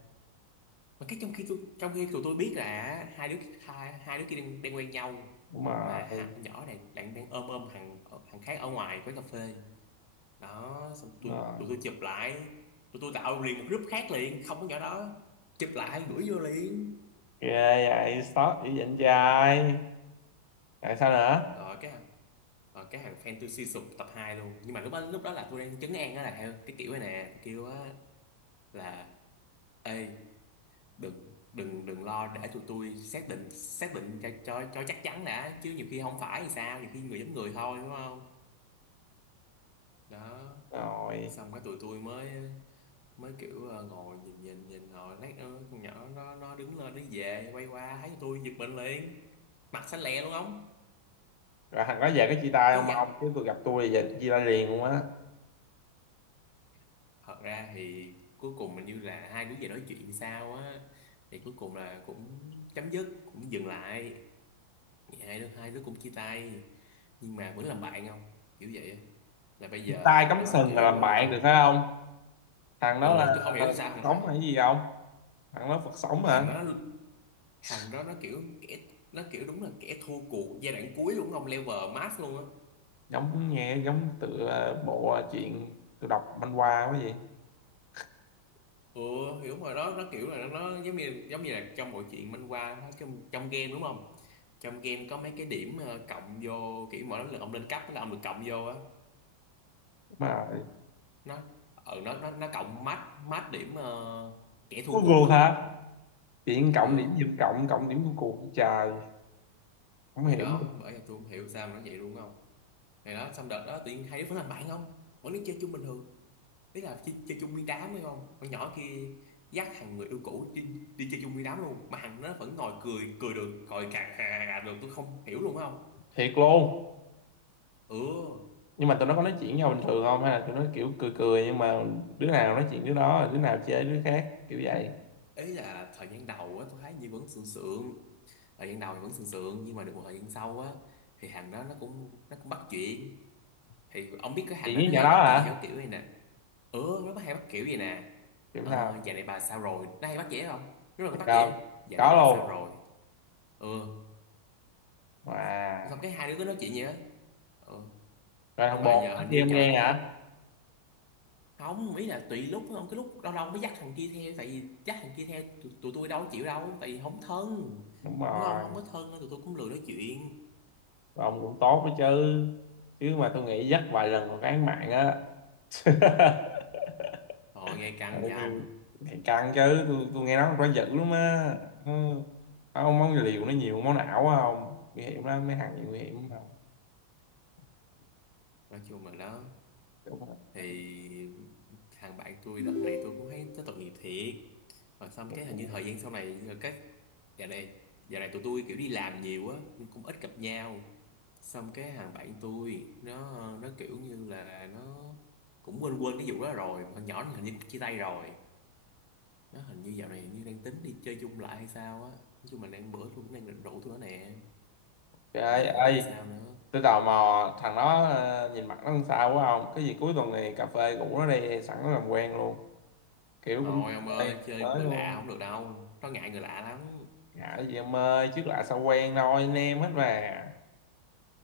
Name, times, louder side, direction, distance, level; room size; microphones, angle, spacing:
voice 1, 1.0-5.3 5.8-9.7 10.4-12.6 12.9-15.2 15.6-17.0 21.5-22.1 22.7-28.0 28.7-29.2 29.8-30.3 31.0-38.3 40.1-40.6 41.4-42.7 43.2-49.2 49.7-50.7 52.7-53.1 57.2-64.2 65.1-68.3 68.6-69.1 69.6-71.3 73.0-74.2 76.2-77.0 77.6-78.9 79.1-82.6 88.9-98.9 101.3-101.6 101.9-104.4 104.7-105.4 106.8-107.2 110.3-112.4 113.1-116.1 116.7-119.2 119.5-125.9 127.9-128.5 135.4-140.8 141.2-143.2 143.9-146.1 146.7-148.1 148.6-151.6 151.9-152.7 153.6-154.1 155.8-157.1 157.7-158.0 158.7-160.0 161.6-167.9 168.3-170.4 177.5-178.7 188.7-189.6 190.5-196.9 197.4-197.8 198.1-200.9 201.5-205.2 205.7-208.4 209.5-214.5 215.5-216.6 223.6-227.1, left 6 dB, 50° left, 1.7 m, -39 dB
voice 2, 5.5-6.3 11.2-11.6 17.4-19.9 20.8-21.5 40.7-41.3 51.7-55.1 70.0-71.9 72.8-73.7 74.0-74.9 75.5-76.5 77.6-77.8 83.1-85.8 86.0-87.2 88.0-88.1 100.2-100.7 104.9-105.6 106.5-109.0 110.2-110.7 126.2-126.7 128.8-134.9 144.7-145.5 148.5-149.0 151.3-151.5 152.0-152.5 155.2-155.9 158.6-159.0 159.3-160.0 168.0-168.7 171.2-172.5 173.0-175.2 175.7-177.2 177.7-177.8 178.1-178.7 179.0-182.3 182.7-186.5 190.1-190.4 195.3-195.4 215.3-216.0 216.7-222.6 223.5-223.8 224.1-224.3 224.6-225.2 227.3-230.5, left 8 dB, 85° left, 0.4 m, -26 dB
sound 1, 192.6-193.6, left 6 dB, 65° left, 2.1 m, -35 dB
28.0 x 17.5 x 6.4 m
omnidirectional pair, 2.3 m